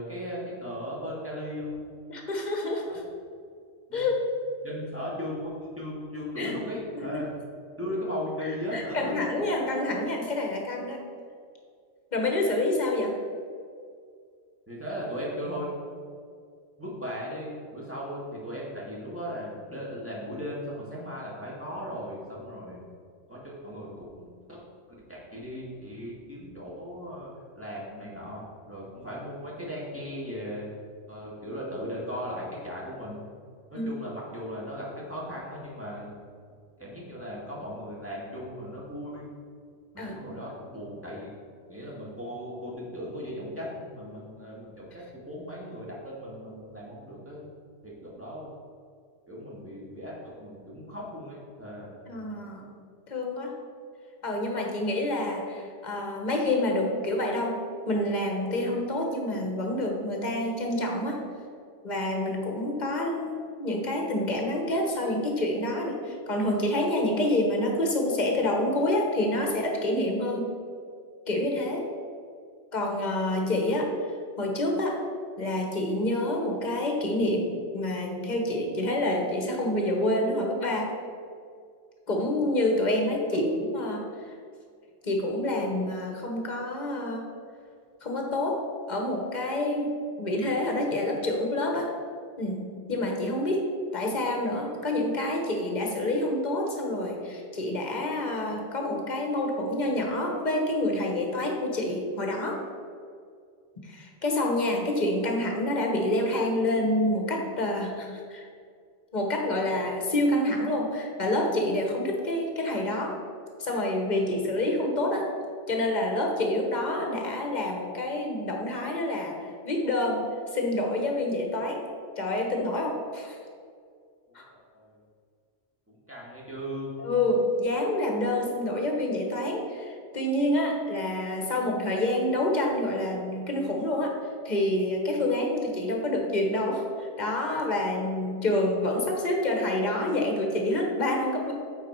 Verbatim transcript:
cái cái tờ ở bên Cali luôn. Nhìn sợ chưa chưa chưa đúng lúc ấy à, đưa cái bầu kỳ á. Căng thẳng nha, căng thẳng nha, cái này là căng đó. Rồi mấy đứa xử lý sao vậy? Thì thế là tụi em kêu thôi vứt bà đi, bữa sau thì tụi em tại vì lúc đó là đêm, làm buổi đêm xong rồi sáng mai là phải có rồi, xong rồi có cho mọi người cũng tất cả chị đi chị kiếm chỗ làm này nọ, rồi cũng phải mua mấy cái đan che về, uh, kiểu là tự decor lại cái trại của mình. Nói ừ. chung là mặc dù là nó gặp cái khó khăn đó, nhưng mà cảm giác như là có mọi người làm chung rồi nó vui. Mà à. hồi đó cũng buồn tại vì nghĩa là mình vô vô tin tưởng, vô dây trọng trách, mà mình mình trọng trách của bốn mấy người đặt lên mình mà mình làm không được á, thì đợt đó kiểu mình bị bị áp lực, mình kiểu muốn khóc luôn ấy à. À, thương quá. Ờ nhưng mà chị nghĩ là uh, mấy khi mà được kiểu vậy đâu, mình làm tuy không tốt nhưng mà vẫn được người ta trân trọng á, và mình cũng có những cái tình cảm gắn kết sau những cái chuyện đó. Còn thường chị thấy nha, những cái gì mà nó cứ suôn sẻ từ đầu đến cuối á, thì nó sẽ ít kỷ niệm hơn, kiểu như thế. Còn uh, chị á, hồi trước á là chị nhớ một cái kỷ niệm mà theo chị, chị thấy là chị sẽ không bao giờ quên nữa hồi cấp ba. Cũng như tụi em á, chị cũng uh, chị cũng làm uh, không có uh, không có tốt ở một cái vị thế là đó chị là lớp trưởng của lớp á. Ừ. Nhưng mà chị không biết tại sao nữa, có những cái chị đã xử lý không tốt, xong rồi chị đã uh, có một cái mâu thuẫn nho nhỏ với cái người thầy dạy toán của chị hồi đó. Cái xong nha, cái chuyện căng thẳng nó đã bị leo thang lên một cách uh, một cách gọi là siêu căng thẳng luôn, và lớp chị đều không thích cái cái thầy đó. Xong rồi vì chị xử lý không tốt á, cho nên là lớp chị lúc đó đã làm một cái động thái, đó là viết đơn xin đổi giáo viên dạy toán. Trời em tin nổi không? Cũng căng đấy chứ. Ừ, dám làm đơn xin đổi giáo viên dạy toán. Tuy nhiên á, là sau một thời gian đấu tranh gọi là kinh khủng luôn á, thì cái phương án của tụi chị đâu có được duyệt đâu. Đó, và trường vẫn sắp xếp cho thầy đó dạy tụi chị hết ba năm cấp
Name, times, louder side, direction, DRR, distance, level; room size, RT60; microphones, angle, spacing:
voice 1, 0.0-1.8 2.9-3.0 3.9-4.0 4.6-5.5 5.8-7.3 7.8-9.2 14.7-15.7 16.8-22.8 23.3-24.6 25.1-27.3 27.6-30.7 31.1-33.2 33.7-36.1 36.8-39.3 39.9-41.3 41.7-47.5 47.8-48.5 49.3-51.9 124.3-125.0 125.9-126.9, equal, 10° right, -6 dB, 1.9 m, -37 dB
voice 2, 2.1-3.0 3.9-4.1 6.4-6.5 6.9-7.2 8.7-11.0 12.1-13.2 33.7-33.9 40.0-40.1 52.1-52.7 53.1-53.5 54.2-57.6 57.8-61.2 61.8-70.5 71.3-71.8 72.7-73.9 74.4-75.0 75.4-80.9 82.1-84.3 85.0-87.2 88.0-89.9 90.2-91.9 92.4-93.7 93.9-102.6 103.8-108.5 109.1-113.1 113.6-115.3 115.7-119.3 119.6-121.8 122.2-123.4 124.3-124.5 127.0-134.1 134.4-141.5, left 1 dB, 40° left, 1 dB, 1.2 m, -27 dB
8.3 x 4.7 x 4.6 m, 2.2 s
omnidirectional pair, 1.2 m